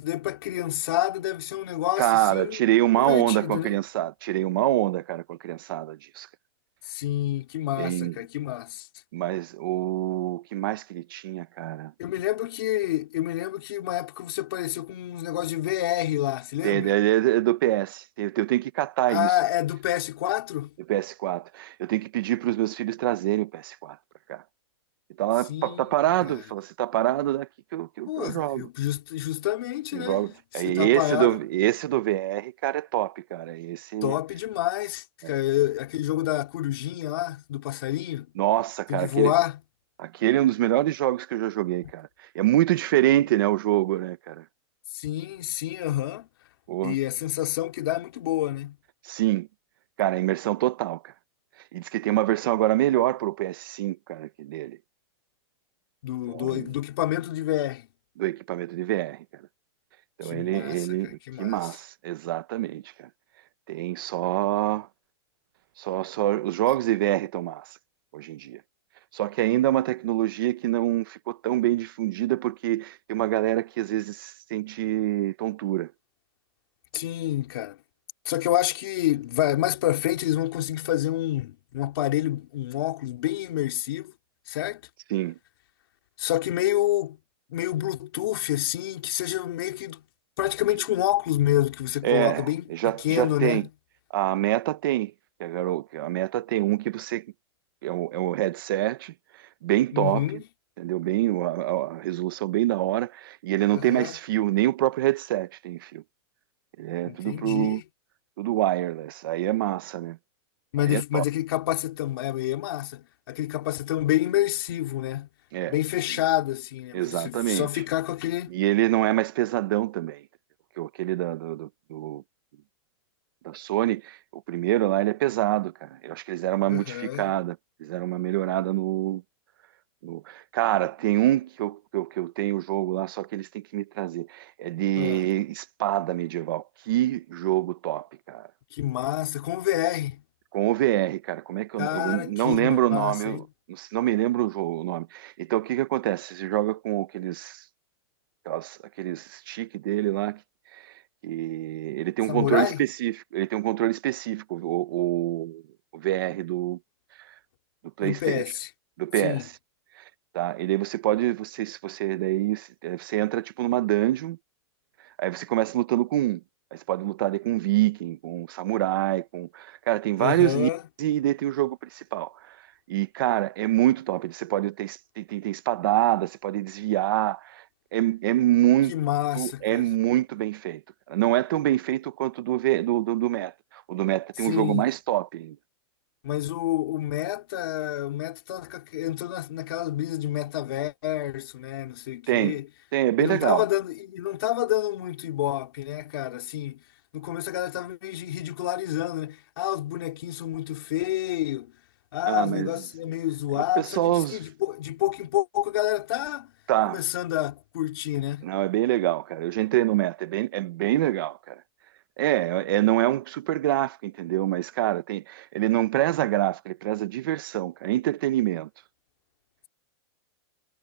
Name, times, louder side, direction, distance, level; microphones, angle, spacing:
voice 1, 0.0-2.6 3.1-3.8 6.9-8.9 12.0-16.9 19.1-20.7 25.5-26.4 28.1-30.3 30.6-31.4 34.0-38.3 38.9-39.6 41.8-41.9 44.9-46.3 46.8-48.8 56.0-57.9 60.2-61.7 76.9-77.8 78.2-84.1 84.5-84.8 86.2-87.2 87.5-90.0 90.4-92.7 93.0-93.7 99.9-100.4 103.7-104.2 107.1-107.8 110.7-115.3 115.7-118.5 126.7-127.3 135.0-135.3 138.7-140.2 141.8-143.5 152.3-152.8 158.0-158.7 159.2-159.5 170.2-170.8 178.9-179.9 184.4-184.8 186.2-192.7 193.2-196.8 197.1-201.7 202.1-206.5 206.9-208.5, left 14 dB, 60° left, 4.2 m, -28 dB
voice 2, 2.0-6.3 7.8-8.2 9.1-11.9 16.6-19.4 20.9-24.0 24.3-24.4 25.2-28.7 29.9-34.1 38.4-39.3 40.0-42.1 42.3-44.4 46.7-46.9 49.0-49.5 50.0-51.1 51.7-54.8 56.3-56.7 58.2-59.2 60.2-63.1 63.7-64.9 65.8-67.7 68.1-68.6 69.1-75.9 85.1-85.3 92.0-93.7 94.1-95.1 95.4-97.2 97.8-99.1 99.6-100.2 100.8-106.0 106.8-107.8 108.4-110.2 110.9-111.2 115.5-115.7 116.9-117.7 118.5-120.2 120.8-122.2 123.4-129.2 130.0-138.5 140.5-143.4 143.7-147.6 148.4-150.4 151.2-155.6 155.9-156.8 158.0-158.4 159.0-159.4 160.0-160.1 160.3-164.4 165.2-166.4 166.7-170.7 171.0-172.6 172.9-177.6 177.9-178.9 179.4-180.8 181.1-185.6 192.3-192.6 192.9-193.6 202.3-202.7 203.6-204.4 206.7-207.0 208.4-211.6 212.2-218.7, right 15 dB, 50° right, 0.9 m, -26 dB
supercardioid pair, 175°, 14 cm